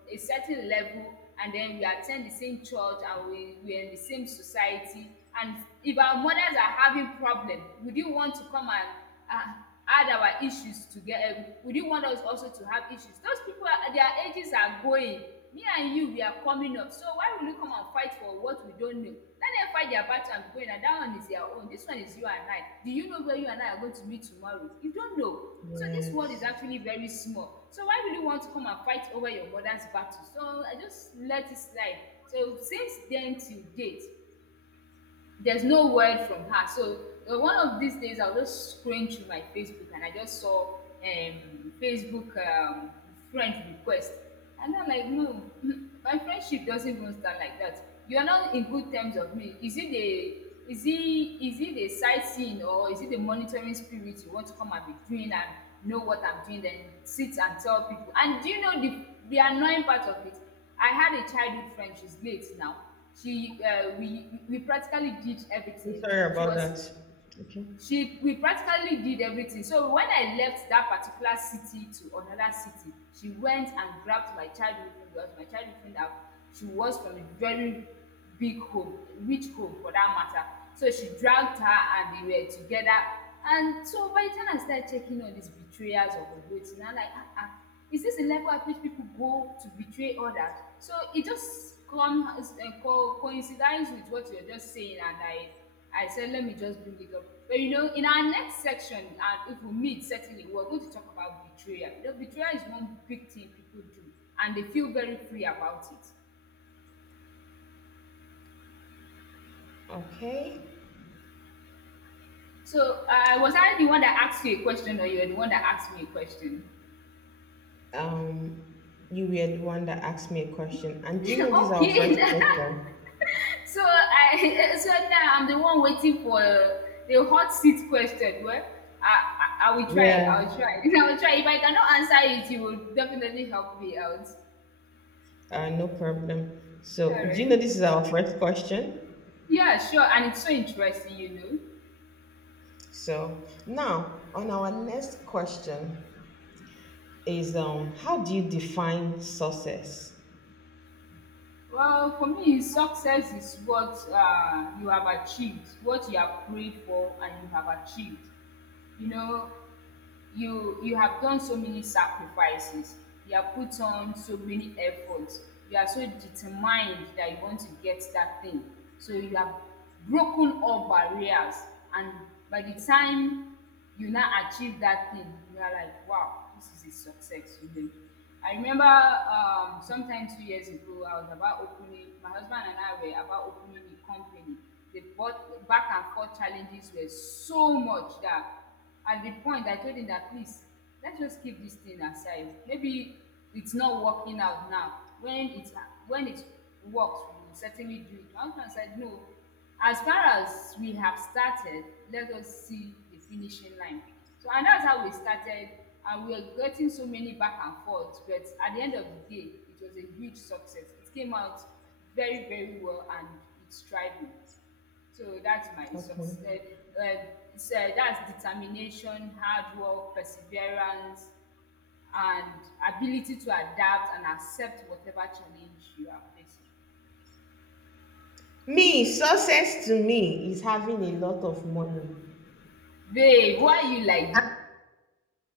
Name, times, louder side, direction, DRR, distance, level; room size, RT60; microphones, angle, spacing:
voice 1, 0.1-1.1 1.4-4.3 4.5-4.8 5.3-5.5 5.8-7.6 7.8-8.9 9.3-9.5 9.9-10.7 11.1-11.3 11.7-12.8 13.2-15.2 15.6-18.5 18.8-19.1 19.4-21.6 21.9-22.6 22.9-24.2 24.4-24.6 25.0-25.4 25.9-27.5 27.8-30.0 30.4-30.8 31.2-31.4 31.8-31.9 32.3-33.9 35.4-37.0 37.3-39.7 40.0-40.6 41.0-41.3 41.8-42.7 43.3-43.5 43.9-44.0 44.6-45.7 46.0-47.7 48.1-50.3 50.7-54.8 55.1-55.5 55.8-56.8 57.2-57.8 58.1-58.9 59.3-60.1 60.8-61.9 62.2-62.7 63.2-64.2 64.5-65.6 66.4-66.6 67.9-71.4 71.7-71.8 72.1-72.5 73.2-74.7 75.2-75.3 75.5-75.6 76.0-76.1 76.6-77.8 78.4-78.9 79.2-79.7 79.9-80.4 80.8-82.4 82.7-83.0 83.4-85.3 85.8-86.2 86.5-87.5 87.9-88.6 89.2-89.5 90.0-90.5 90.9-91.4 91.9-95.4 95.9-96.9 97.5-99.4 99.6-100.2 100.5-100.8 101.2-101.3 101.7-102.9 104.4-105.7 112.7-116.6 121.2-122.6 123.2-126.7 127.1-128.6 129.0-134.2 137.1-137.5 139.5-141.6 151.7-155.5 155.8-158.1 159.0-159.5 160.4-162.1 162.4-162.8 163.3-165.3 165.7-166.1 166.4-167.6 167.8-168.3 168.5-168.6 169.1-169.5 170.1-171.5 171.9-172.1 172.5-173.3 174.0-175.2 175.6-176.3 177.3-177.4 177.8-177.9 178.4-180.6 180.9-181.6 182.2-183.5 184.1-184.2 185.2-185.3 185.7-186.7 186.9-187.1 187.5-188.4 189.1-190.4 191.2-191.5 192.0-193.0 193.7-194.9 195.2-195.5 195.8-196.3 196.9-197.1 197.8-198.0 198.4-199.2 199.8-200.5 200.8-201.8 202.1-202.4 202.7-202.9 203.3-203.5 203.8-204.0 204.5-205.6 206.0-209.0 209.3-209.4 210.2-210.3 211.2-211.5 212.2-213.2 213.9-214.1 215.2-215.9 216.4-216.6 217.0-217.2 217.7-218.1 218.4-220.0 220.5-221.0 222.1-222.4 222.8-224.7 225.2-225.3 226.1-226.2 233.1-234.4, left 6 dB, 50° left, 6 dB, 0.6 m, -27 dB
voice 2, 25.6-26.2 65.8-66.9 67.4-67.7 109.9-110.5 117.9-118.5 119.1-122.7 129.9-130.4 135.5-136.5 136.8-138.9 142.9-143.4 143.7-144.1 144.3-146.0 147.3-150.1 215.9-216.4 228.7-232.1 234.3-234.4, left 1 dB, ahead, 5 dB, 1.5 m, -28 dB
13.5 x 6.3 x 8.8 m, 1.1 s
head